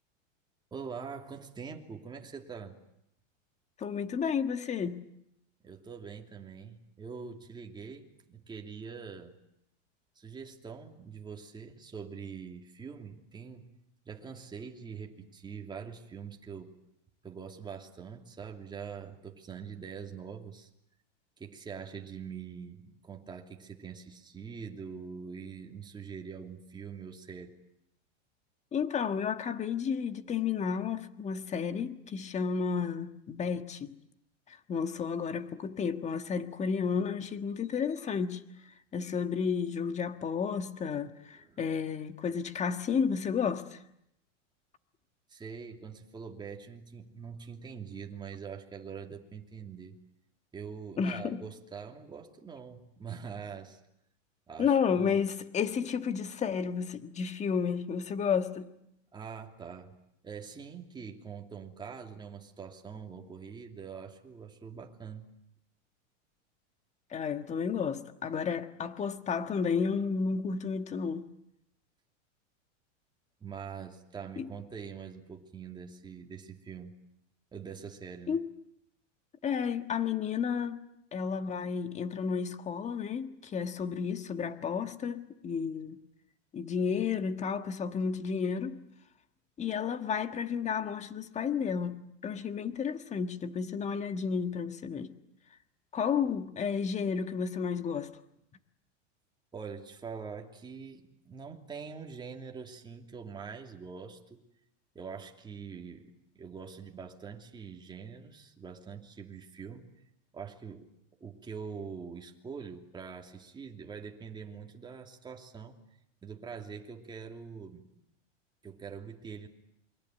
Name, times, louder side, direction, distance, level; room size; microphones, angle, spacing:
voice 1, 0.7-2.8 5.6-9.3 10.1-13.7 14.0-16.7 17.2-20.7 21.4-27.6 41.4-41.7 45.3-49.9 50.5-53.8 54.5-54.7 55.0-55.2 59.1-59.9 60.2-65.3 73.4-76.9 77.5-78.4 99.5-104.4 104.9-109.9 110.3-110.9 111.2-115.8 116.2-117.9 118.6-119.5, right 6 dB, 10° right, 2.9 m, -44 dB
voice 2, 3.8-5.0 28.7-33.9 34.5-38.4 38.9-43.8 51.0-51.4 54.6-58.7 67.1-71.3 74.4-74.5 78.3-78.4 79.4-80.8 81.1-86.0 86.5-88.8 89.6-95.1 95.9-98.1, left 6 dB, 20° left, 1.6 m, -32 dB
28.5 x 22.5 x 9.3 m
supercardioid pair, 145°, 37 cm